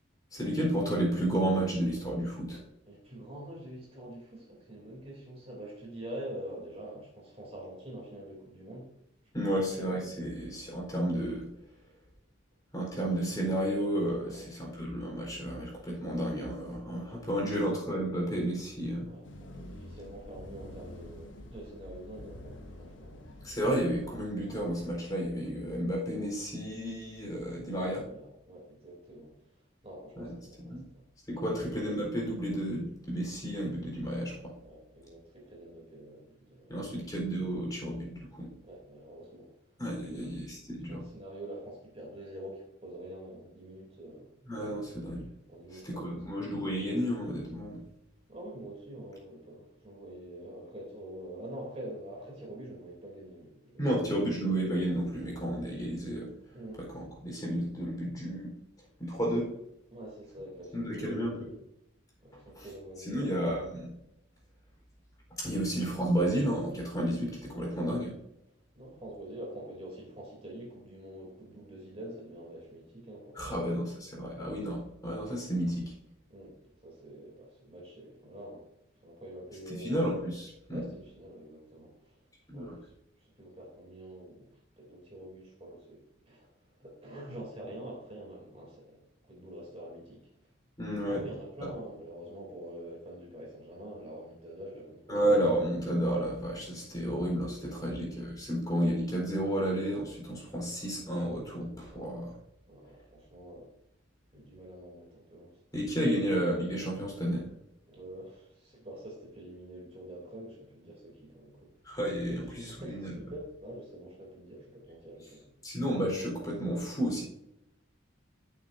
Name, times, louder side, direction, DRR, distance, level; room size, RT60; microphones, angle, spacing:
voice 1, 0.3-2.6 9.3-11.5 12.7-19.1 23.4-28.0 30.2-30.3 30.6-30.8 31.3-34.5 36.7-38.5 39.8-41.0 44.5-45.3 45.7-47.8 53.8-56.3 56.8-58.5 59.0-59.5 60.7-61.5 62.3-62.7 63.0-63.9 65.4-68.1 73.4-75.9 79.7-80.8 82.5-82.8 90.8-91.2 95.1-102.4 105.7-107.5 111.8-113.1 115.6-117.2, right 1 dB, 20° left, -2 dB, 4.1 m, -32 dB
voice 2, 2.8-8.9 9.4-9.6 14.2-14.5 17.1-17.6 19.0-23.6 27.7-29.3 29.8-31.0 31.3-31.5 34.6-37.0 38.6-39.5 39.9-40.3 40.9-44.3 45.5-46.2 48.3-54.2 56.5-56.8 59.9-61.6 62.2-63.5 65.5-65.6 67.5-68.1 68.7-73.6 76.3-78.7 79.0-80.0 80.7-82.1 82.5-82.9 83.2-89.0 89.3-90.2 91.0-95.4 97.8-97.9 101.9-102.1 102.7-103.7 104.3-105.9 107.9-111.7 112.3-112.4 112.8-115.4, right 1 dB, 30° right, -2 dB, 3.0 m, -46 dB
sound 1, 19.2-25.0, left 1 dB, 75° left, 1.3 m, -48 dB
14.5 x 6.9 x 2.7 m, 0.82 s
head